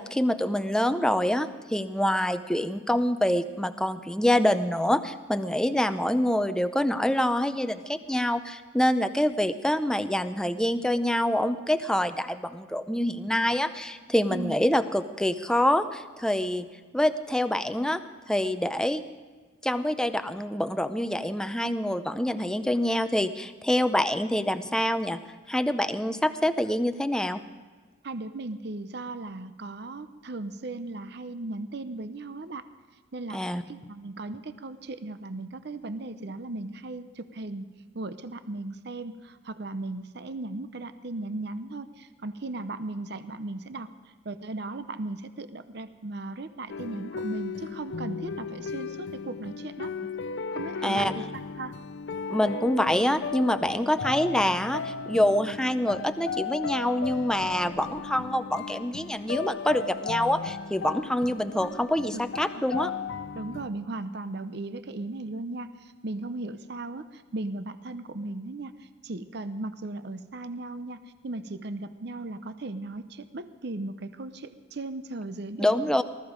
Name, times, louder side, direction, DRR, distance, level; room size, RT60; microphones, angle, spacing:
voice 1, 0.0-16.6 16.9-18.0 18.3-19.0 19.6-25.2 25.5-27.4 33.3-33.6 50.8-51.1 52.3-62.9 75.6-76.0, left 1 dB, 5° left, 10 dB, 0.5 m, -26 dB
voice 2, 28.0-32.6 33.1-43.9 44.2-49.9 50.5-51.8 62.1-62.2 62.5-62.6 63.3-75.7, right 2 dB, 55° right, 12 dB, 0.7 m, -37 dB
sound 1, 46.7-63.7, left 5 dB, 65° left, 0.5 m, -36 dB
19.5 x 13.5 x 5.1 m, 1.4 s
head